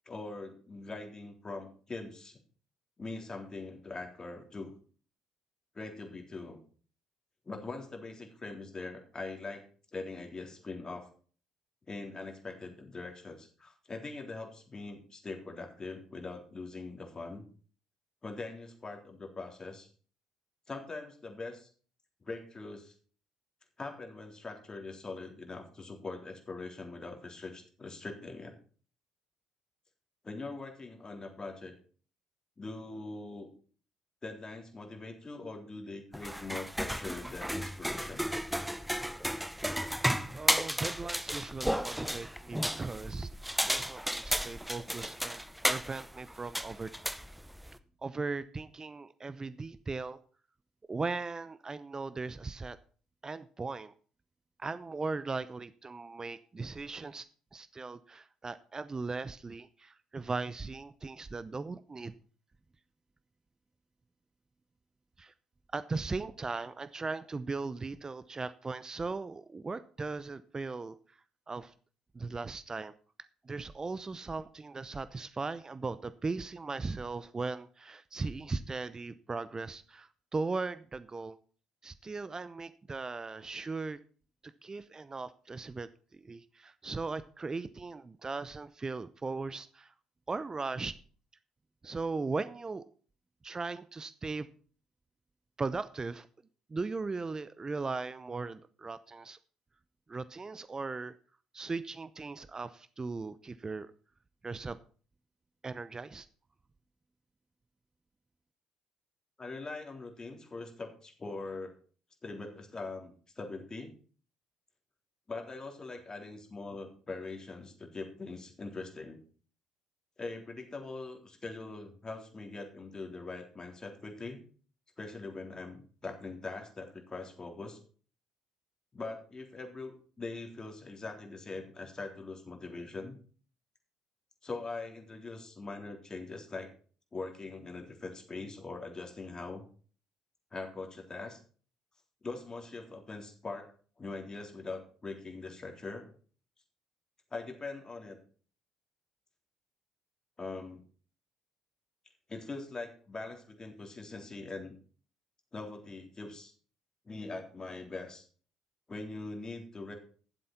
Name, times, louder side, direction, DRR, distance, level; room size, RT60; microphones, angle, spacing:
voice 1, 0.1-2.4 3.0-4.7 5.7-6.6 7.4-9.6 9.9-11.1 11.9-17.5 18.2-19.9 20.7-21.7 22.2-22.9 23.8-28.6 30.2-31.7 32.6-33.5 34.2-38.3 109.4-111.8 112.2-113.9 115.3-119.2 120.2-124.4 125.0-127.8 128.9-133.2 134.4-136.7 137.1-139.6 140.5-141.4 142.2-143.7 144.0-146.1 147.3-148.2 150.4-150.8 152.3-154.7 155.5-156.5 157.1-158.3 158.9-159.9, left 3 dB, 30° left, 3 dB, 3.6 m, -42 dB
sound 1, 36.1-47.8, equal, ahead, 1.0 m, -34 dB
voice 2, 40.3-43.3 43.6-46.9 48.0-50.2 50.9-52.8 53.2-53.9 54.6-57.3 57.5-62.1 65.2-65.3 65.7-70.9 71.5-71.7 72.1-72.9 73.5-81.4 81.8-84.0 84.6-85.9 86.2-89.9 90.3-91.0 91.8-92.8 93.4-94.5 95.6-96.3 96.7-99.4 100.1-101.1 101.5-103.9 104.4-104.8 105.6-106.3, right 3 dB, 25° right, 15 dB, 0.7 m, -38 dB
12.0 x 7.7 x 5.8 m, 0.42 s
hypercardioid pair, 55°, 2 cm